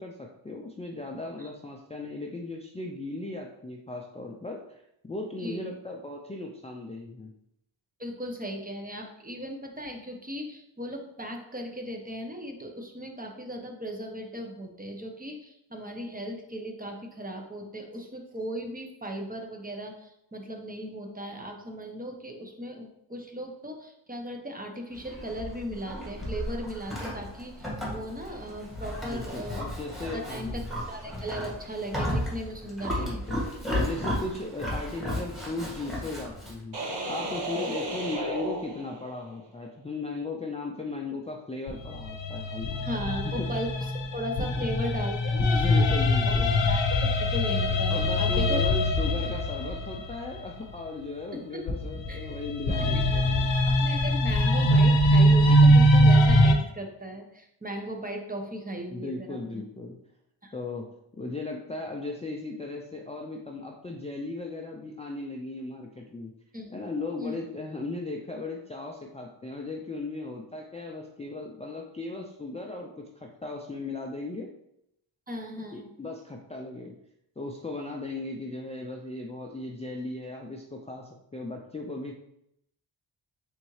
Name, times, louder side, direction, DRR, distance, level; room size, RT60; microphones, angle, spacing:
voice 1, 0.0-7.3 29.0-30.7 33.0-33.4 33.8-42.8 43.2-43.5 45.5-46.6 47.9-53.5 58.9-60.0 60.5-60.9 61.1-66.3 66.7-72.9 73.2-74.5 75.7-76.9 77.4-82.2, left 2 dB, 15° left, 0 dB, 0.4 m, -37 dB
voice 2, 8.0-29.7 30.0-30.6 30.9-33.2 37.7-37.8 42.8-43.7 44.1-45.9 46.3-48.6 52.1-52.3 52.8-52.9 53.6-59.6 60.4-60.6 66.5-66.8 67.2-67.4 75.3-75.9, equal, 20° right, 2 dB, 0.7 m, -37 dB
Livestock farm animals working animals, 24.9-36.6, equal, ahead, 1.7 m, -34 dB
sound 1, 36.7-39.4, right 1 dB, 60° right, 1.1 m, -34 dB
sound 2, 41.7-50.8 51.7-56.5, equal, 70° left, 0.8 m, -23 dB
4.0 x 3.6 x 3.2 m, 0.80 s
cardioid pair, 70°, 47 cm